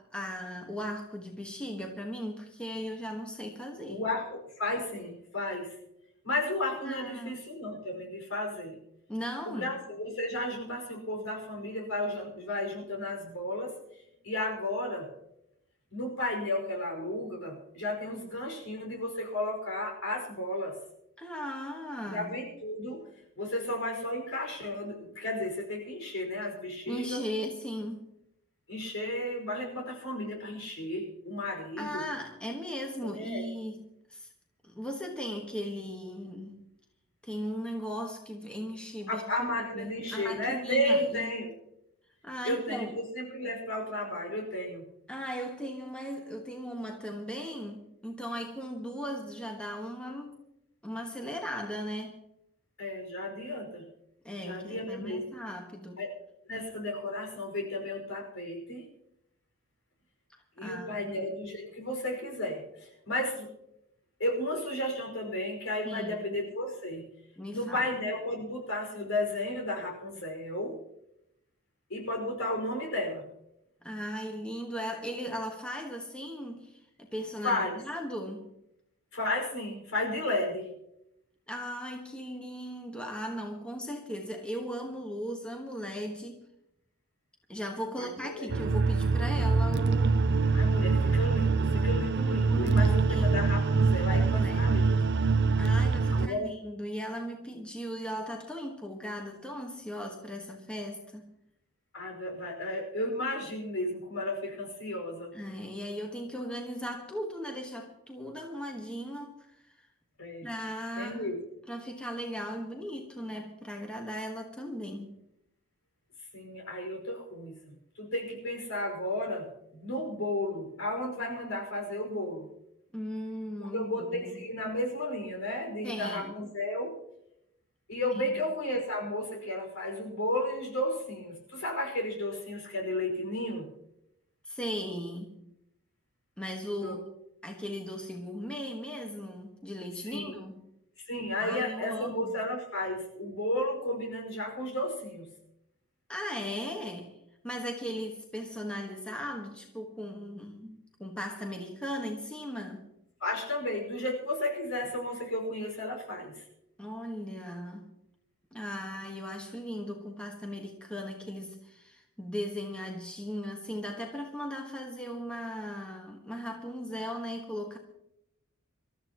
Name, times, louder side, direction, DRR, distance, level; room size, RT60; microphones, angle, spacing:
voice 1, 0.0-4.0 6.8-7.4 9.1-9.7 21.2-22.4 26.9-28.0 31.8-33.8 34.1-34.3 34.6-36.5 37.2-39.2 39.7-41.3 42.2-43.0 45.1-50.3 50.8-52.1 54.2-56.0 60.6-61.2 65.8-66.3 67.4-67.9 73.8-78.4 81.5-86.5 87.5-90.3 92.4-93.3 94.1-94.7 95.6-101.2 105.3-109.9 110.4-111.3 111.7-115.1 122.9-124.4 125.8-126.3 128.1-128.4 134.5-135.3 136.4-137.0 137.4-140.6 141.4-142.4 146.1-147.1 147.4-152.9 156.8-157.8 158.5-167.8, equal, 5° left, 2 dB, 1.5 m, -38 dB
voice 2, 3.9-5.8 6.2-8.8 9.5-13.7 14.2-15.1 15.9-20.8 22.1-23.0 23.4-27.2 28.7-32.0 33.0-33.4 39.1-41.5 42.4-44.9 52.8-53.9 54.4-55.3 56.0-56.1 56.5-58.9 60.6-63.5 64.2-67.0 67.5-70.8 71.9-73.2 77.4-77.7 79.1-80.7 88.0-88.5 90.5-94.9 96.1-96.6 101.9-105.3 110.2-110.5 111.0-111.4 116.3-122.5 123.6-126.9 127.9-133.7 136.8-137.0 140.1-140.3 141.0-145.3 153.2-156.4, left 1 dB, 65° left, 1 dB, 5.4 m, -33 dB
sound 1, 88.5-96.3, right 4 dB, 50° right, 0.6 m, -25 dB
26.5 x 14.0 x 3.0 m, 0.80 s
head